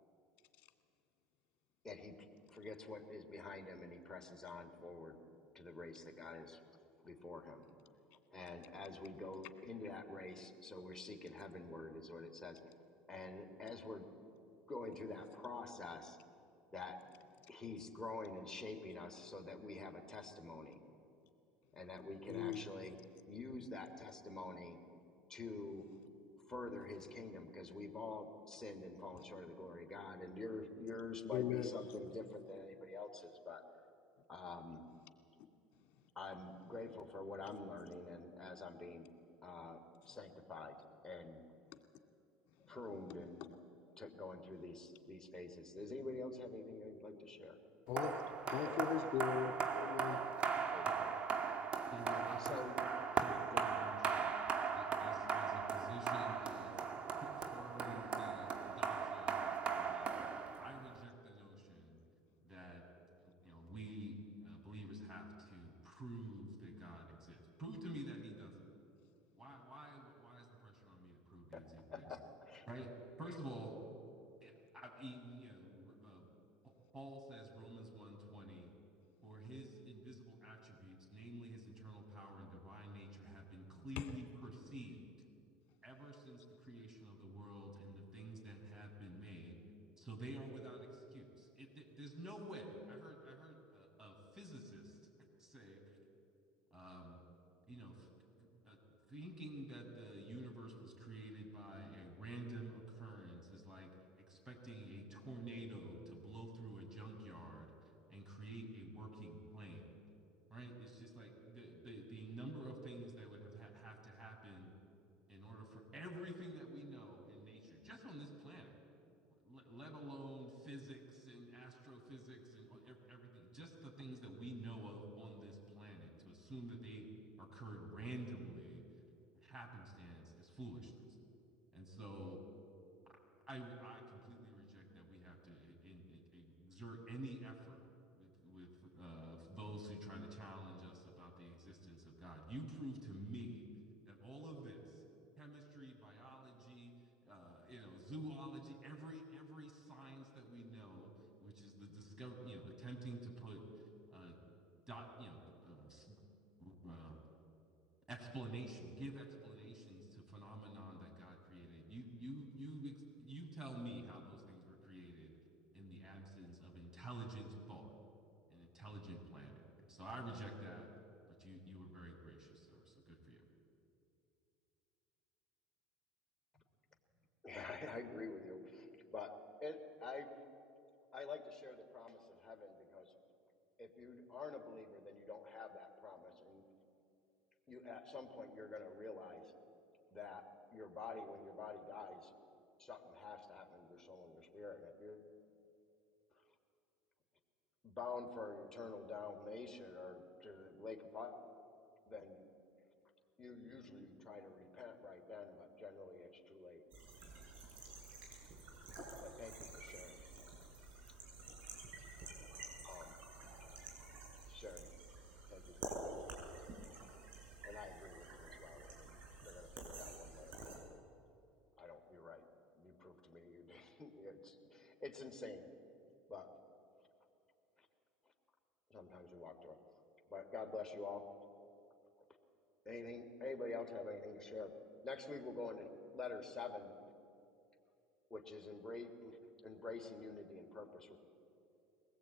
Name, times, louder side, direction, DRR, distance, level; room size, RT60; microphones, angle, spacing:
voice 1, 1.8-2.2 2.5-5.2 5.5-6.6 7.0-7.7 8.3-12.6 13.1-14.1 14.7-16.2 16.7-17.0 17.5-20.8 21.7-23.0 23.3-24.8 25.3-25.9 26.5-33.6 34.3-34.8 36.1-39.1 39.4-39.8 40.1-40.8 41.0-41.4 42.7-43.5 44.0-47.6 50.0-50.3 50.7-51.2 51.7-52.7 53.5-53.6 71.5-72.7 177.4-180.4 181.1-183.1 183.8-186.6 187.7-189.5 190.1-192.3 192.8-195.2 196.3-196.4 197.8-201.4 202.1-202.4 203.4-206.8 209.2-210.3 212.8-213.1 214.5-214.9 215.5-216.2 217.6-219.2 219.4-220.8 221.8-222.4 222.8-225.7 226.3-226.5 227.8-227.9 228.9-229.8 230.3-231.3 232.8-234.8 235.0-236.9 238.3-239.4 239.6-241.2, left 3 dB, 20° left, 3 dB, 3.1 m, -49 dB
voice 2, 22.3-22.6 31.3-31.7 47.9-50.2 84.0-84.1, left 10 dB, 65° left, 6 dB, 2.2 m, -39 dB
sound 1, 48.0-61.0, right 6 dB, 35° right, 2.0 m, -39 dB
voice 3, 51.9-52.6 53.2-62.0 62.4-62.8 63.2-68.5 69.4-72.2 72.7-72.9 73.2-73.8 74.4-76.3 76.6-78.7 79.2-85.1 85.8-89.6 90.0-95.0 95.4-96.0 96.7-97.2 97.7-98.1 98.4-98.8 99.1-107.7 108.1-110.0 110.5-114.7 115.3-118.7 119.4-127.1 127.4-128.8 129.4-131.0 131.7-132.4 133.5-143.6 144.1-145.0 145.4-146.9 147.2-151.1 151.4-153.6 154.1-154.5 154.9-156.2 156.6-157.2 158.1-165.3 165.7-167.9 168.5-170.9 171.4-173.5, right 1 dB, 15° right, 2 dB, 6.7 m, -51 dB
sound 2, 206.9-220.8, right 2 dB, 50° right, 7.7 m, -51 dB
23.0 x 19.5 x 9.1 m, 2.6 s
supercardioid pair, 95°, 3 cm